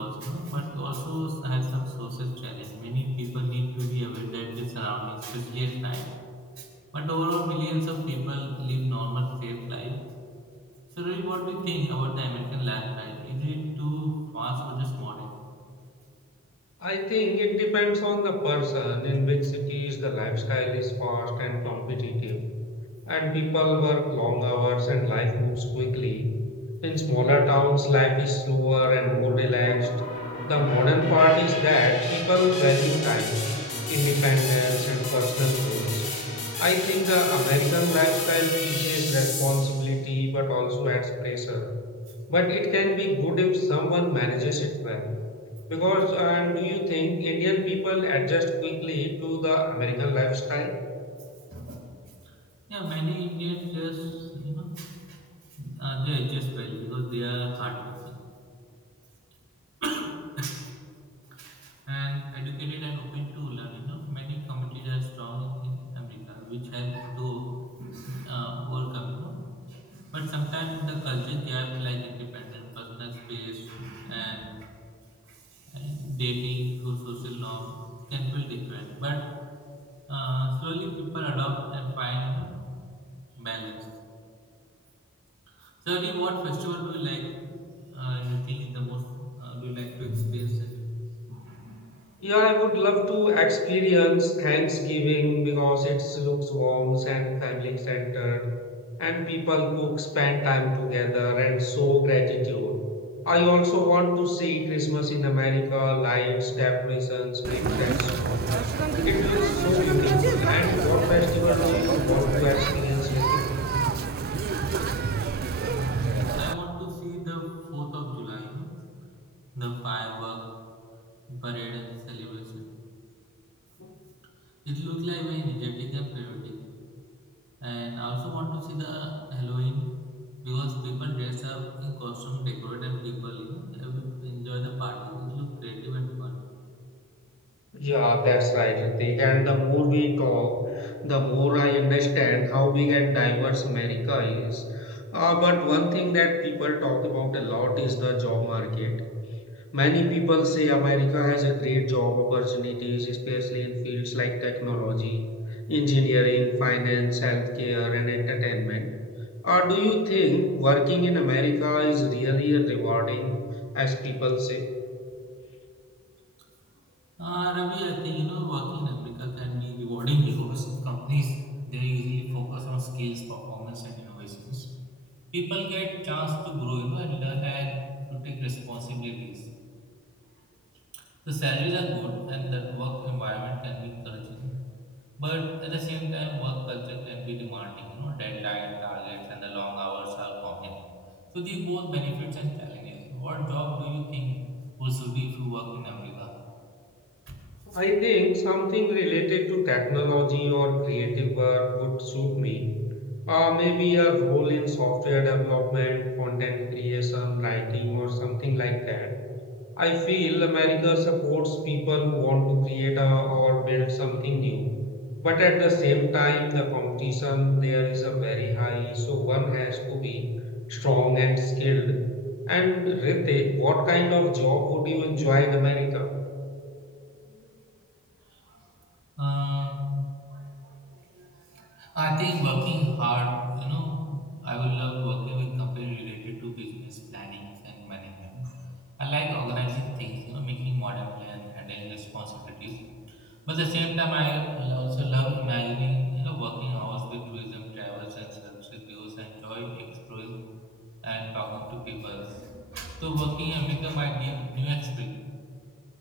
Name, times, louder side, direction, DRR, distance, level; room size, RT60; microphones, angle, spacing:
voice 1, 0.0-6.1 6.6-6.7 6.9-10.0 11.0-15.3 51.5-51.8 52.2-52.3 52.7-55.2 55.6-58.2 59.8-60.8 61.4-67.5 67.8-69.4 69.7-74.7 75.3-77.8 78.1-79.2 80.1-82.6 83.4-83.8 85.6-87.6 87.9-90.7 91.3-92.1 115.6-118.7 119.5-120.4 121.3-122.7 124.6-126.5 127.6-129.9 130.4-136.4 167.2-174.7 175.3-179.5 180.9-184.6 185.2-190.7 191.3-194.4 194.8-196.3 197.3-197.4 227.3-227.5 228.3-228.6 229.2-234.0 234.3-238.6 239.0-242.8 243.1-250.3 251.0-255.1, right 1 dB, 60° right, -2 dB, 4.8 m, -31 dB
voice 2, 16.8-22.4 23.1-26.4 26.8-30.0 30.4-33.5 33.9-36.1 36.6-41.7 42.3-45.2 45.7-50.8 92.2-98.5 99.0-102.8 103.2-108.5 109.0-113.5 123.8-123.9 137.7-148.9 149.7-155.3 155.7-158.9 159.4-163.4 163.7-164.7 197.7-202.9 203.3-209.1 209.8-214.7 215.2-220.4 220.7-222.0 222.5-226.1, left 2 dB, 70° left, 4 dB, 1.6 m, -24 dB
sound 1, 28.8-40.0, left 3 dB, 35° left, 3.8 m, -33 dB
Conversation, 107.4-116.5, right 5 dB, 45° right, 0.4 m, -27 dB
28.5 x 15.5 x 2.9 m, 2.4 s
head